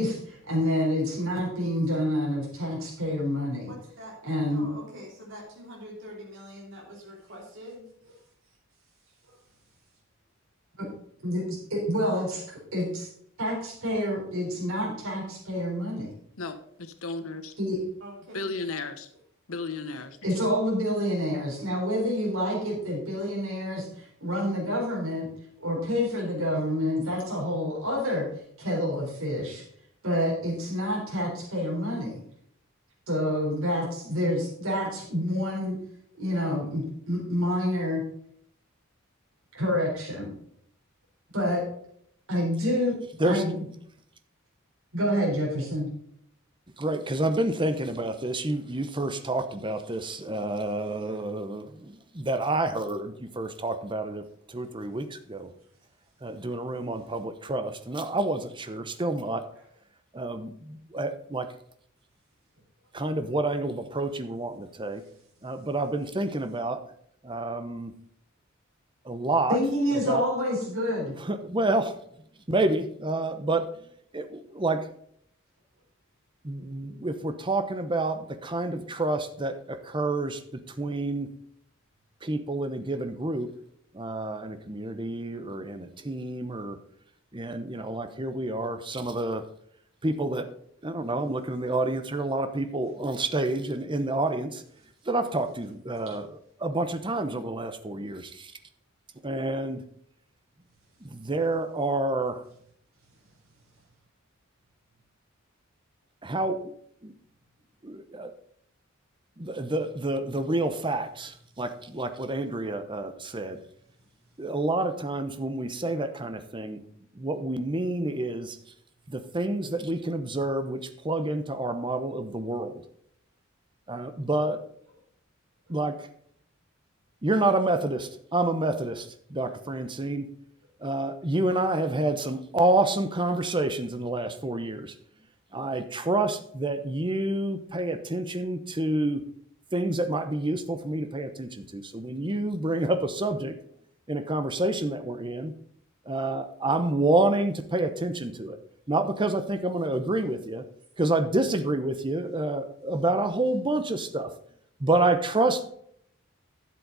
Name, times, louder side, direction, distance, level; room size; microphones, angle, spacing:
voice 1, 0.0-3.7 4.2-4.7 10.8-10.9 11.2-13.1 13.4-16.1 17.6-17.8 20.2-25.3 25.6-28.3 28.6-29.6 30.0-32.2 33.1-35.8 36.2-38.0 39.5-40.3 41.3-41.6 42.3-43.0 43.2-43.6 44.9-45.9 69.5-71.1 96.1-96.2, equal, 85° right, 4.1 m, -28 dB
voice 2, 3.7-4.2 4.5-7.9 18.0-18.5, equal, 65° right, 3.0 m, -44 dB
voice 3, 16.4-17.5 18.3-19.1 19.5-20.2, left 3 dB, 85° left, 1.0 m, -34 dB
voice 4, 46.8-54.2 54.5-55.5 56.2-59.4 60.1-61.5 62.9-65.0 65.4-66.8 67.2-67.9 69.1-69.6 70.1-70.2 71.2-71.9 72.5-73.7 74.1-74.8 76.4-81.3 82.2-83.5 83.9-86.8 87.3-89.4 90.0-90.5 90.8-94.6 95.1-98.5 99.2-99.8 101.1-102.4 106.2-106.6 107.0-107.1 107.8-108.3 109.4-113.6 114.4-116.8 117.2-118.6 119.1-122.7 123.9-124.6 125.7-126.0 127.2-130.3 130.8-134.9 135.5-139.2 139.7-143.5 144.1-145.5 146.1-148.6 148.9-150.6 151.0-154.3 154.8-155.6, right 2 dB, 25° right, 0.9 m, -28 dB
11.5 x 7.7 x 4.1 m
head